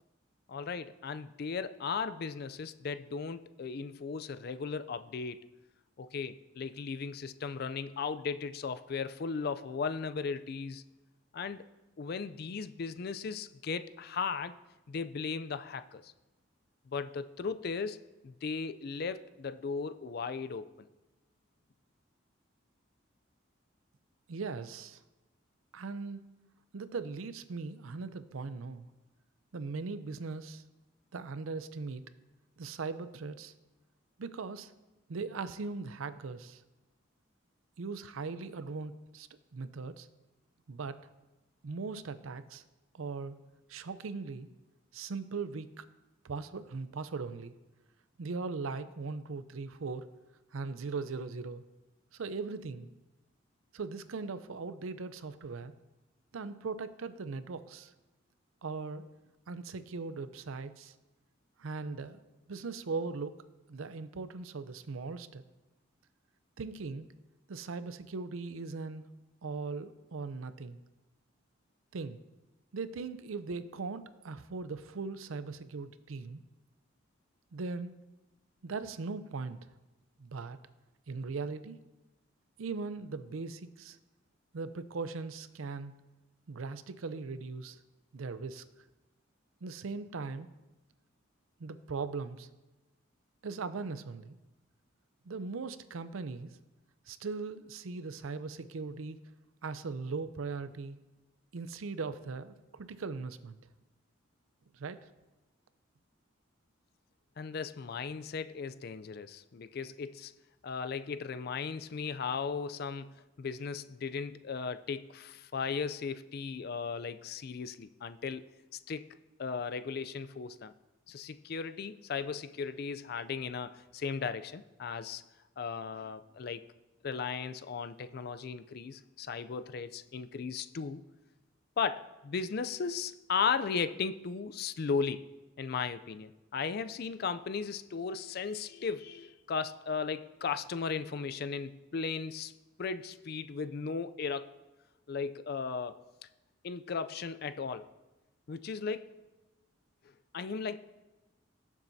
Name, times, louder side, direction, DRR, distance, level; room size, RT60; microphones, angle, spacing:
voice 1, 0.5-5.4 6.0-10.8 11.3-11.6 12.0-14.6 14.9-16.1 16.9-18.0 18.2-20.7 107.4-110.3 110.6-113.1 113.4-118.5 118.7-119.1 119.4-120.7 121.1-125.2 125.6-126.6 127.0-131.0 131.8-135.2 135.6-142.5 142.8-144.5 145.1-146.0 146.6-147.9 148.5-149.2 150.3-150.8, left 5 dB, 50° left, 12 dB, 0.4 m, -36 dB
voice 2, 24.3-25.0 25.7-26.2 26.7-28.9 29.5-30.6 31.1-32.0 32.6-33.5 34.2-34.7 35.1-36.6 37.8-40.1 40.7-41.0 41.6-42.6 42.9-43.4 43.7-44.5 44.9-45.8 46.2-47.5 48.2-50.1 50.5-51.6 52.1-52.9 53.7-55.7 56.3-57.9 58.6-59.0 59.5-60.9 61.6-63.3 63.7-65.4 66.6-67.1 67.5-69.0 69.4-70.8 71.9-72.2 72.7-76.4 77.5-77.9 78.6-79.6 80.2-80.6 81.1-81.8 82.6-84.0 84.5-85.9 86.5-87.8 88.1-88.6 89.6-90.5 91.6-92.5 93.4-94.4 95.3-96.5 97.1-99.2 99.6-101.0 101.5-103.6 104.7-105.0, right 4 dB, 90° right, 13 dB, 0.5 m, -39 dB
17.5 x 7.3 x 2.7 m, 1.1 s
head